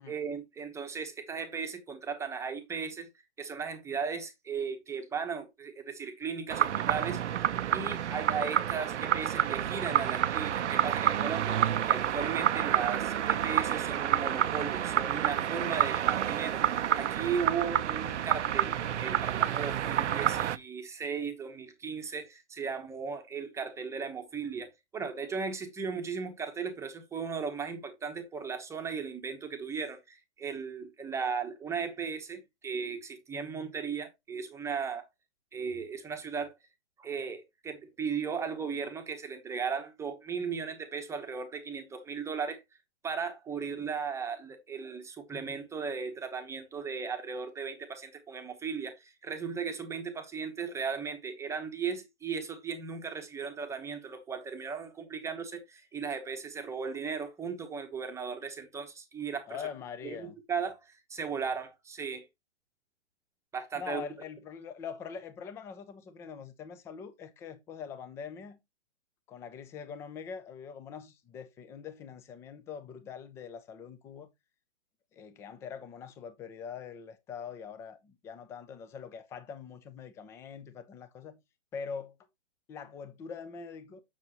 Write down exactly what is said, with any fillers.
Eh, entonces, estas E P S contratan a I P S, que son las entidades eh, que van a, es decir, clínicas, hospitales, y a, a estas E P S le giran a las clínicas que pasan en Colombia. Actualmente las E P S son un monopolio, son una forma de ganar dinero. Aquí hubo un cartel que para el año dos mil dieciséis dos mil quince se llamó el cartel de la hemofilia. Bueno, de hecho han existido muchísimos carteles, pero ese fue uno de los más impactantes por la zona y el invento que tuvieron. El, la, una E P S que existía en Montería, que es una, eh, es una ciudad eh, que pidió al gobierno que se le entregaran dos mil millones de pesos, alrededor de quinientos mil dólares, para cubrir la, el suplemento de tratamiento de alrededor de veinte pacientes con hemofilia. Resulta que esos veinte pacientes realmente eran diez y esos diez nunca recibieron tratamiento, lo cual terminaron complicándose y la E P S se robó el dinero junto con el gobernador de ese entonces y las personas implicadas se volaron. Sí. Bastante. No, el, el, lo, el problema que nosotros estamos sufriendo con el sistema de salud es que después de la pandemia, con la crisis económica, ha habido como una defi un desfinanciamiento brutal de la salud en Cuba, eh, que antes era como una super prioridad del Estado y ahora ya no tanto. Entonces lo que faltan muchos medicamentos y faltan las cosas, pero la cobertura de médicos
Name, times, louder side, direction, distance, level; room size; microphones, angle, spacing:
voice 1, 0.0-3.1 3.4-7.4 7.7-16.6 16.9-35.0 35.5-36.5 37.0-42.6 43.0-59.6 60.0-62.2 63.5-64.0, right 6 dB, 10° right, 1.0 m, -36 dB
sound 1, 6.5-20.6, right 10 dB, 80° right, 0.7 m, -29 dB
voice 2, 59.5-60.4 63.7-68.6 69.3-74.3 75.1-81.4 81.7-82.2 82.7-84.0, left 6 dB, 10° left, 0.4 m, -43 dB
7.3 x 7.0 x 3.0 m
hypercardioid pair, 145°, 35 cm